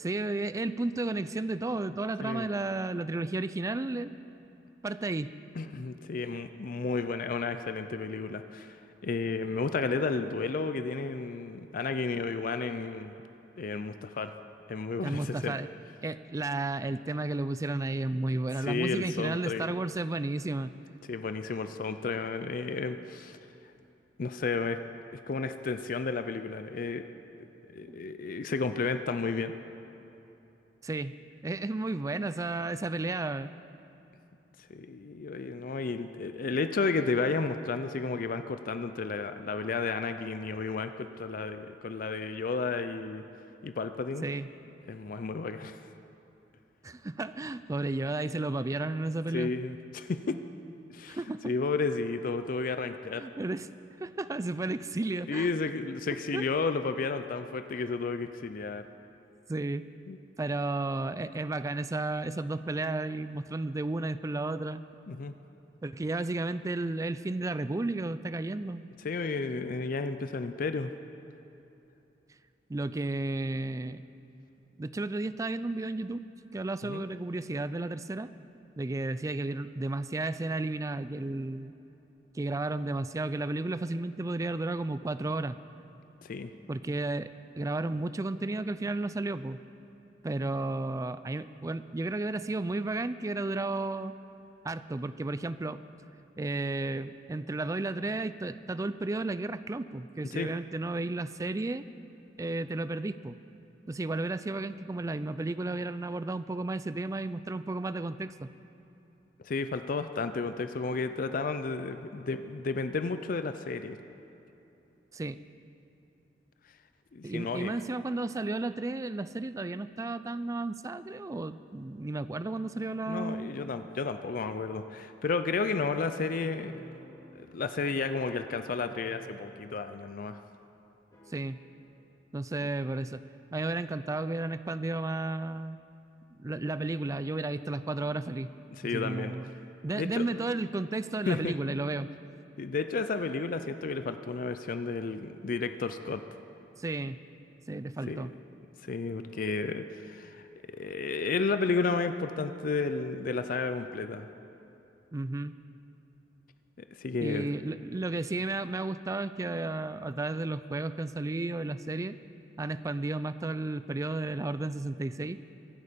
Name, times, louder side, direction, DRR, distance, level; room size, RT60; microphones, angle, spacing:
voice 1, 0.0-4.2 4.8-5.3 15.0-15.7 16.0-20.7 27.9-28.0 30.8-31.2 31.4-33.5 44.2-44.5 46.8-49.5 51.1-51.5 53.1-53.7 54.0-55.5 56.3-56.4 59.5-59.8 60.4-64.8 65.8-68.9 72.7-74.0 74.8-76.2 76.5-78.3 78.8-81.7 82.3-85.6 86.7-87.3 87.6-89.6 90.2-94.1 94.6-95.8 96.4-101.9 102.4-103.4 103.9-108.5 115.1-115.4 117.2-123.6 131.3-131.6 132.3-133.2 133.5-135.8 136.4-138.5 138.9-139.5 139.8-142.1 146.8-147.2 147.7-148.3 155.1-155.5 157.2-162.2 162.6-165.4, right 2 dB, 20° right, 14 dB, 0.3 m, -33 dB
voice 2, 5.6-13.1 13.6-14.3 14.7-15.6 18.6-19.8 21.1-23.4 24.2-24.8 25.1-27.0 27.4-27.5 27.7-29.5 34.7-43.2 43.6-44.3 44.9-45.8 49.3-50.4 50.9-53.2 55.3-58.8 60.1-60.2 65.1-65.3 69.0-70.9 76.8-77.1 86.2-86.5 100.3-100.5 109.4-114.0 117.1-117.8 123.1-126.7 127.4-130.4 132.6-132.7 138.8-139.3 139.9-140.3 141.3-141.5 142.6-146.2 148.1-148.3 148.8-150.5 150.7-154.3 156.9-157.5, left 4 dB, 50° left, 10 dB, 0.5 m, -32 dB
sound 1, 126.5-128.7 128.9-129.9 130.2-130.3 131.1-131.9, left 1 dB, 20° left, 2.5 m, -52 dB
23.5 x 8.5 x 5.2 m, 2.9 s
head